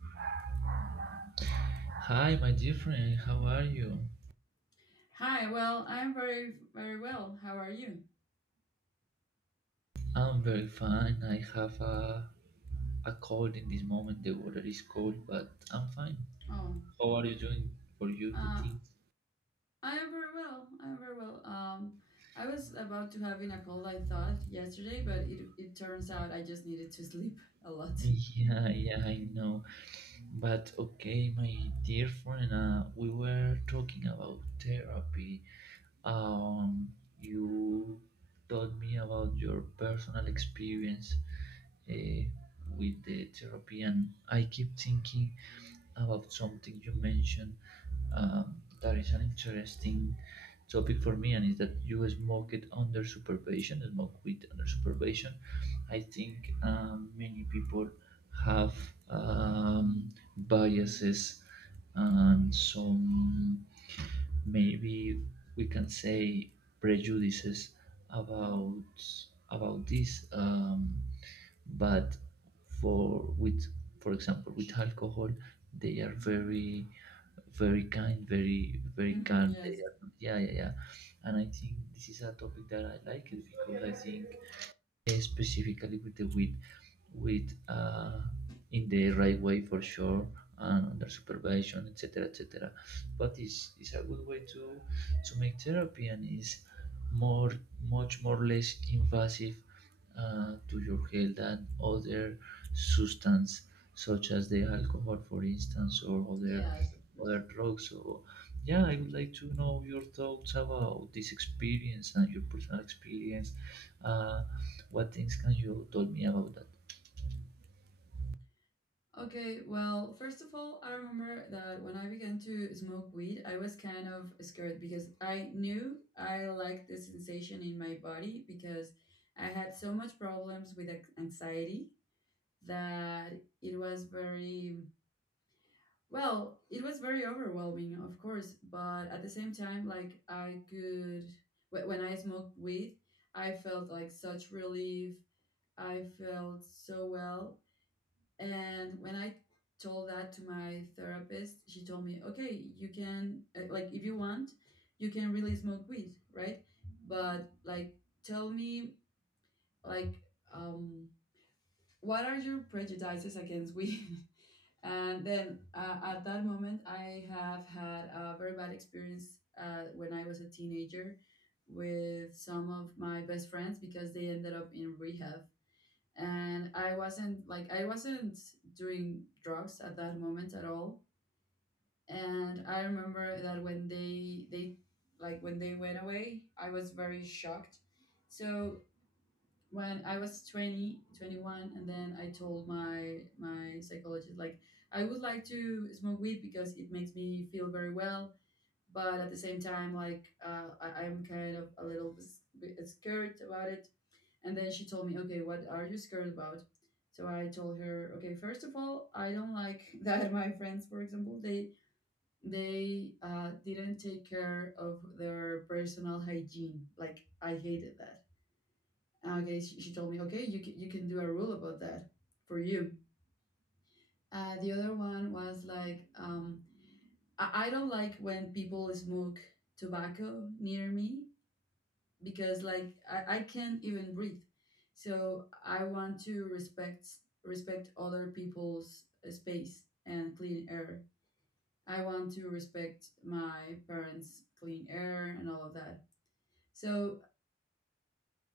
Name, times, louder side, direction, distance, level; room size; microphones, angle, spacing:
voice 1, 0.0-4.1 9.9-12.3 12.7-17.7 18.0-18.8 22.2-22.4 24.0-24.5 25.0-25.3 26.1-26.2 27.9-35.8 36.0-38.0 38.5-41.6 41.9-42.4 42.7-58.0 58.3-61.7 61.9-66.5 66.8-67.7 68.1-72.2 72.7-73.7 74.0-77.2 77.5-84.7 85.1-99.9 100.1-103.6 104.0-106.9 107.2-117.5 118.2-118.3, right 3 dB, 60° right, 0.5 m, -34 dB
voice 2, 4.9-8.0 16.5-16.9 18.3-18.7 19.8-22.0 22.3-28.1 28.4-28.5 79.1-79.7 88.5-88.6 106.4-106.9 107.2-107.3 119.1-128.9 129.4-131.9 132.6-134.9 136.1-141.4 141.7-142.9 143.3-145.2 145.8-147.5 148.4-149.4 149.8-154.5 155.0-156.6 156.8-157.9 158.2-158.9 159.8-160.2 160.5-161.1 162.0-169.3 169.5-171.1 171.7-175.4 176.2-181.0 182.1-184.7 185.2-187.7 188.3-188.8 189.7-198.3 198.9-202.3 202.5-203.8 204.4-206.6 207.2-211.7 212.4-217.1 217.4-218.2 219.2-222.0 222.5-223.0 224.3-227.0 227.4-229.5 229.8-231.3 232.2-234.4 235.0-237.2 237.4-239.8 240.1-241.0 241.9-242.9 243.2-246.0 246.8-247.3, equal, 25° left, 2.3 m, -40 dB
5.6 x 4.6 x 4.6 m
head